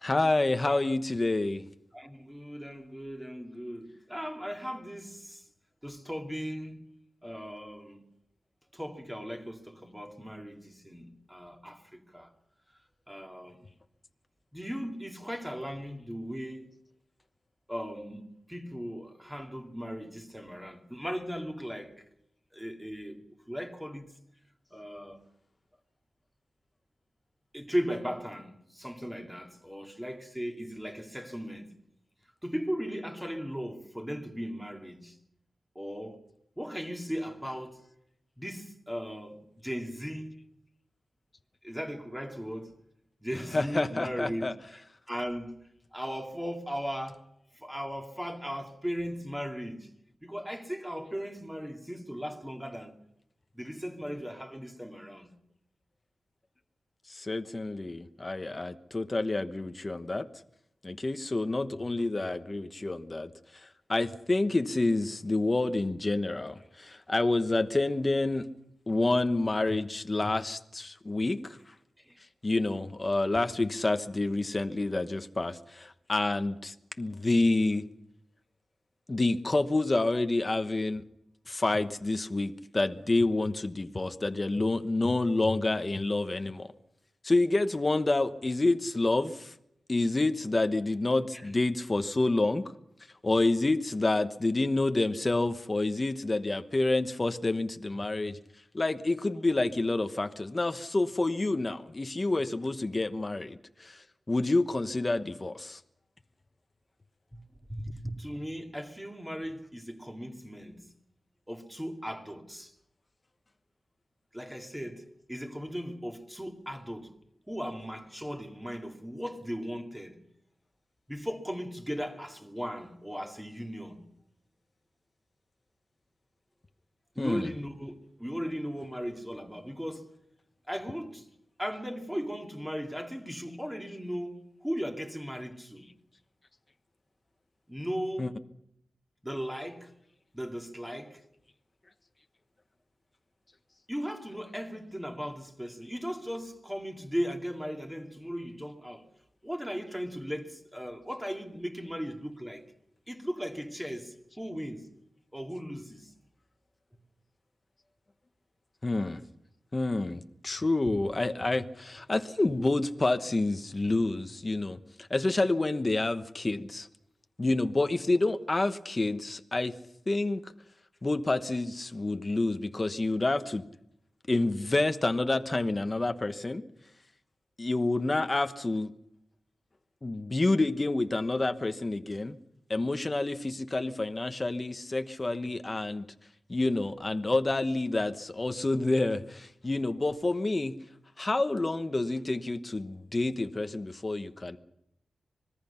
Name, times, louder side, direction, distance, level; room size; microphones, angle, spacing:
voice 1, 0.0-1.7 43.3-44.5 57.1-60.3 60.8-63.3 63.9-68.4 68.9-71.6 72.4-77.8 79.1-81.0 81.5-86.7 87.2-89.5 89.9-92.7 93.2-98.4 98.7-105.8 127.2-127.5 138.2-138.3 158.8-159.2 159.7-166.9 167.4-169.7 170.1-170.5 171.0-173.6 174.3-176.6 177.6-178.9 180.0-182.4 182.7-186.0 186.5-190.7 191.2-194.6, left 2 dB, 25° left, 1.1 m, -28 dB
voice 2, 1.9-5.4 5.8-6.9 7.2-8.0 8.7-12.3 13.1-13.6 14.5-16.7 17.7-22.0 22.5-24.1 24.7-25.2 27.5-31.7 32.4-35.2 35.8-36.2 36.6-37.8 38.4-40.4 41.6-42.8 43.2-44.8 45.1-47.2 47.5-49.9 50.2-53.0 53.5-55.3 72.0-72.2 91.3-91.5 107.3-107.4 107.7-110.8 111.5-112.7 114.3-117.1 117.5-120.2 121.1-124.0 127.2-130.1 130.7-131.3 131.6-135.9 137.7-138.4 139.2-139.9 140.3-141.2 143.9-149.0 149.4-152.6 153.1-154.9 155.3-156.1, equal, 5° right, 2.4 m, -37 dB
25.5 x 21.0 x 5.8 m
wide cardioid pair, 150°, 0 cm